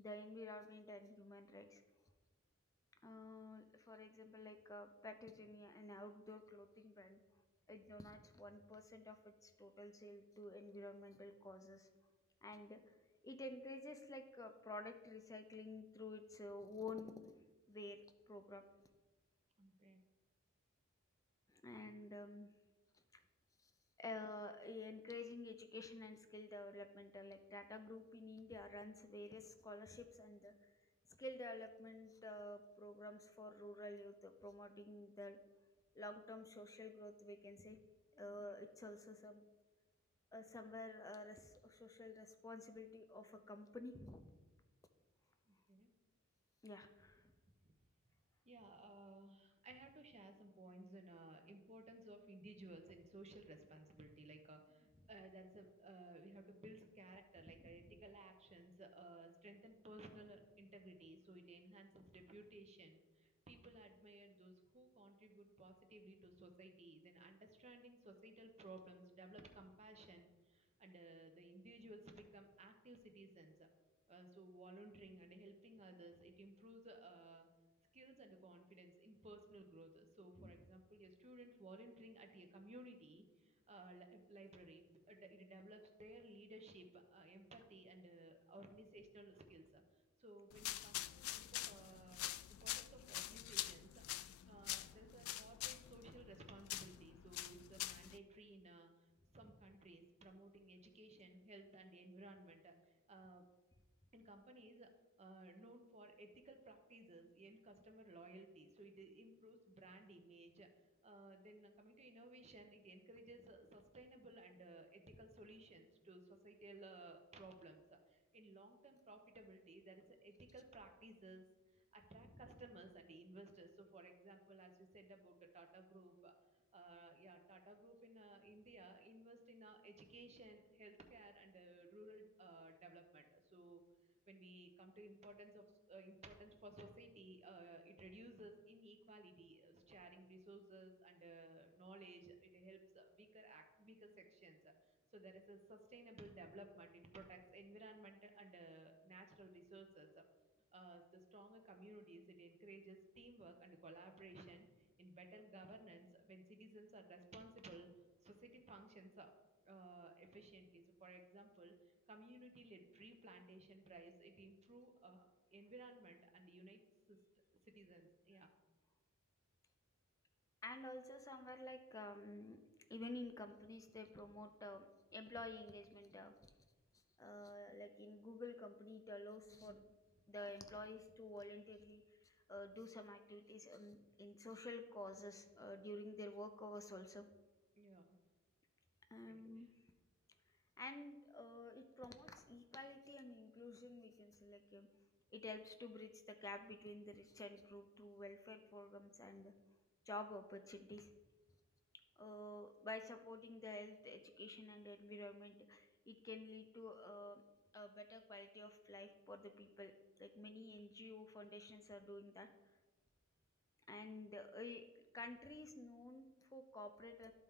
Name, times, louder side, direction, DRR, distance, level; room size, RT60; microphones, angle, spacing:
voice 1, 0.0-1.8 3.0-7.2 7.7-11.9 12.4-12.9 13.2-17.3 17.7-18.0 18.3-18.6 21.5-22.5 22.9-23.0 23.6-23.7 24.0-30.7 31.2-35.4 35.9-37.8 38.1-39.4 40.3-44.2 46.6-47.3 57.5-58.0 80.4-80.5 122.3-122.4 170.6-172.6 172.9-176.3 177.2-179.8 180.3-187.3 189.1-189.8 190.8-194.9 195.3-199.5 200.1-201.1 202.2-207.4 207.7-209.9 210.2-212.5 213.9-214.8 215.1-217.3, left 2 dB, 15° left, 8 dB, 0.5 m, -52 dB
voice 2, 19.6-20.0 38.2-38.3 45.5-45.9 47.6-47.7 48.5-73.7 74.1-77.5 77.9-89.8 90.2-94.0 94.5-99.0 99.3-103.4 104.1-104.9 105.2-110.7 111.0-121.4 121.7-126.3 126.7-133.8 134.3-144.7 145.1-150.2 150.7-157.9 158.2-159.3 159.6-161.7 162.1-166.8 167.1-167.2 167.6-168.5 179.5-179.9 187.8-188.2 189.3-189.4, right 2 dB, 30° right, 5 dB, 0.8 m, -59 dB
sound 1, 90.5-98.2, left 14 dB, 80° left, 0.3 m, -47 dB
12.5 x 4.4 x 3.7 m, 1.2 s
head